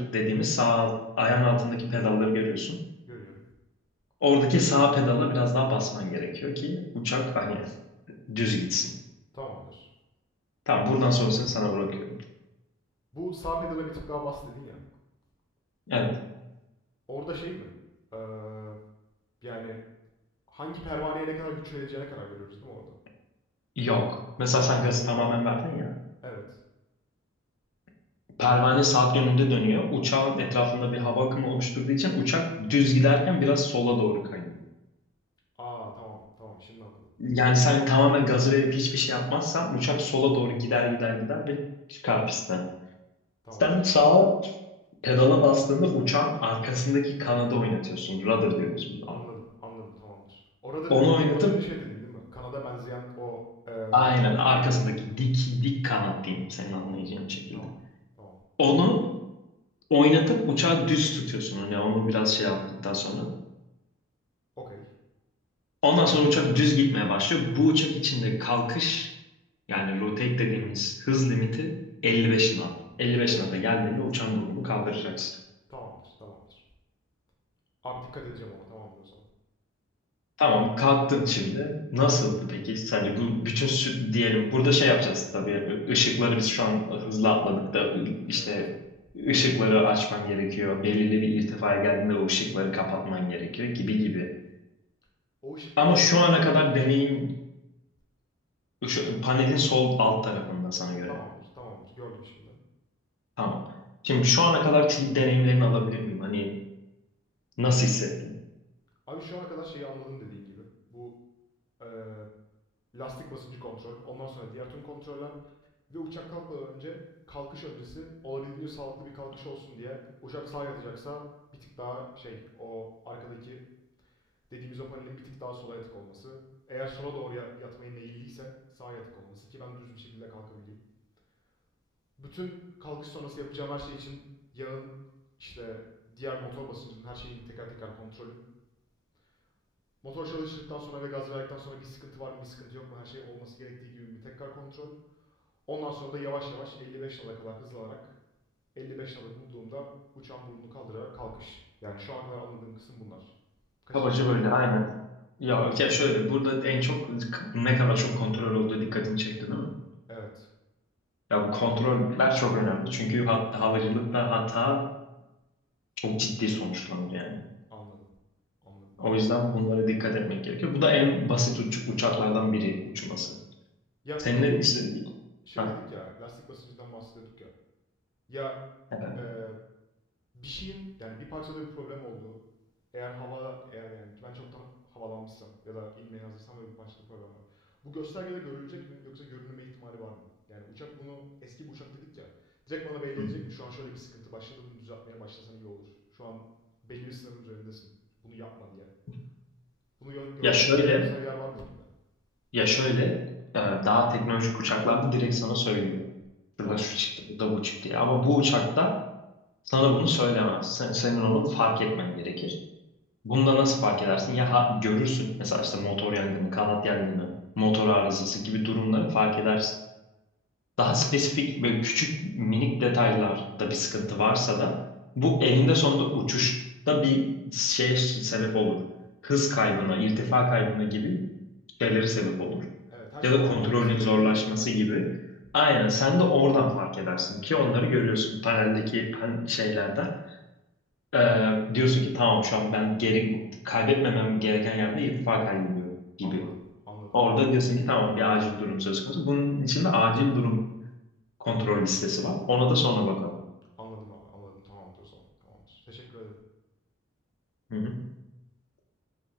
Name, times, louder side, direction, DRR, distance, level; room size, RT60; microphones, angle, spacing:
voice 1, 0.0-2.8 4.2-7.7 8.3-8.9 10.7-12.2 15.9-16.2 23.8-26.0 28.4-34.6 37.2-41.6 41.9-42.7 43.6-44.5 45.0-49.1 50.9-51.5 53.9-57.7 58.6-59.2 59.9-63.3 65.8-69.1 69.7-71.8 72.0-75.4 80.4-88.8 89.1-94.3 95.8-97.3 98.8-101.1 103.4-103.6 104.0-106.6 107.6-108.3 153.9-154.9 155.4-159.8 161.3-164.9 166.0-167.5 169.0-173.4 174.3-175.0 175.6-175.7 179.0-179.2 199.1-199.2 200.4-201.1 202.5-203.2 203.5-206.0 206.6-209.0 209.7-212.6 213.2-219.8 220.8-224.8 225.2-226.6 226.9-228.8 229.2-231.2 231.8-232.7 233.2-235.2 235.5-240.1 241.1-245.9 246.2-246.4 247.1-250.6 251.4-253.4 257.7-258.0, left 3 dB, 80° left, 4 dB, 0.5 m, -25 dB
voice 2, 3.0-3.5 9.3-9.9 13.1-14.8 17.1-17.7 18.1-18.8 19.4-19.8 20.5-22.9 26.2-26.6 35.6-37.0 43.4-43.7 49.1-54.1 54.7-54.8 56.8-57.0 57.5-57.7 58.2-58.4 64.6-64.9 75.7-76.6 77.8-79.2 88.3-88.6 95.4-96.9 101.1-102.6 109.1-111.1 111.8-112.3 112.9-115.4 115.9-121.3 121.5-123.6 124.5-126.4 126.7-130.8 132.2-134.3 134.5-134.9 135.4-135.8 136.1-138.4 140.0-145.0 145.7-148.1 148.8-153.3 153.9-154.7 160.1-160.5 167.7-168.1 168.6-169.2 174.0-174.6 175.5-177.5 178.3-178.6 179.1-179.6 180.3-182.4 182.9-190.2 190.5-192.3 192.7-196.4 196.8-197.8 198.2-198.9 200.0-201.8 206.6-206.9 232.9-234.7 246.2-246.6 246.9-247.2 253.8-255.2 255.5-256.3, equal, 20° left, 0 dB, 0.6 m, -41 dB
4.8 x 2.1 x 3.0 m, 0.93 s
head